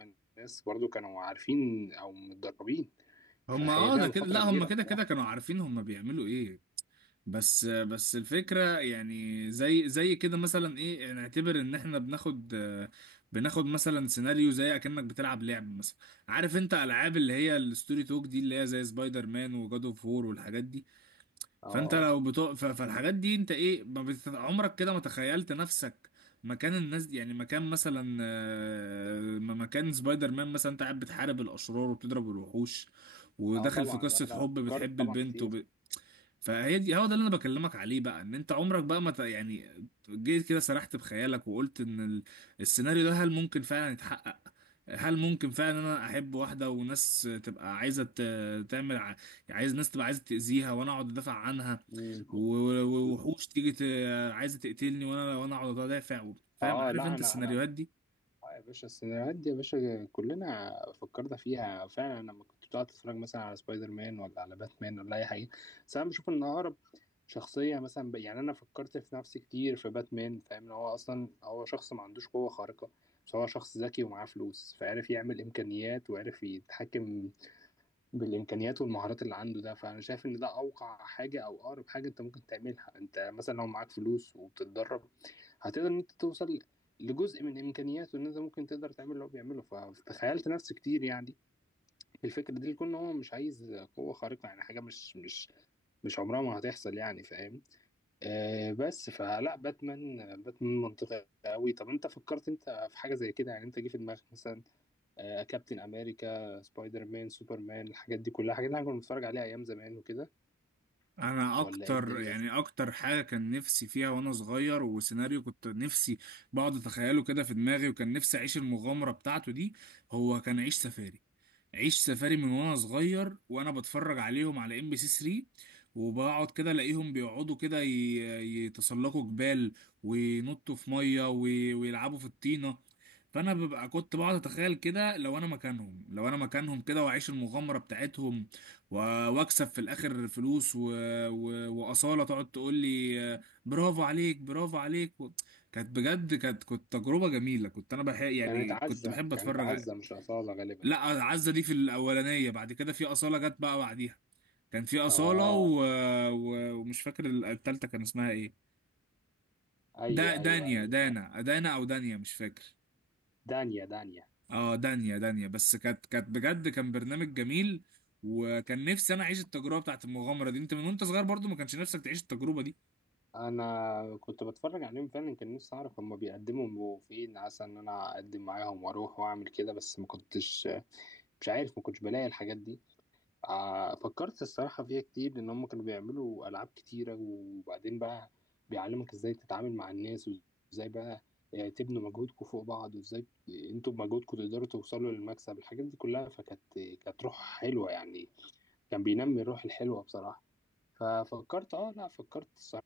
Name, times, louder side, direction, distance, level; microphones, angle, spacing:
voice 1, 0.0-5.0 21.6-22.0 33.5-35.5 51.9-52.4 53.0-53.1 56.6-57.6 58.4-62.4 62.7-66.8 67.3-72.9 73.3-77.7 78.1-86.6 87.0-91.3 92.2-95.5 96.0-97.6 98.2-104.6 105.2-110.3 111.6-112.3 148.4-150.9 155.1-155.7 159.9-161.1 163.5-164.3 173.3-182.8 183.4-188.3 188.7-190.4 190.7-191.2 191.5-198.5 198.9-200.4 201.0-202.8, left 1 dB, 15° left, 2.1 m, -38 dB
voice 2, 3.5-6.6 7.3-20.8 21.7-25.9 26.4-35.6 35.9-36.0 36.4-44.4 44.9-51.8 52.3-57.9 111.2-121.2 121.7-132.8 133.0-145.3 145.7-149.8 150.8-154.1 154.7-158.5 160.1-162.7 164.5-167.8 168.2-172.7, right 3 dB, 45° right, 1.5 m, -32 dB
head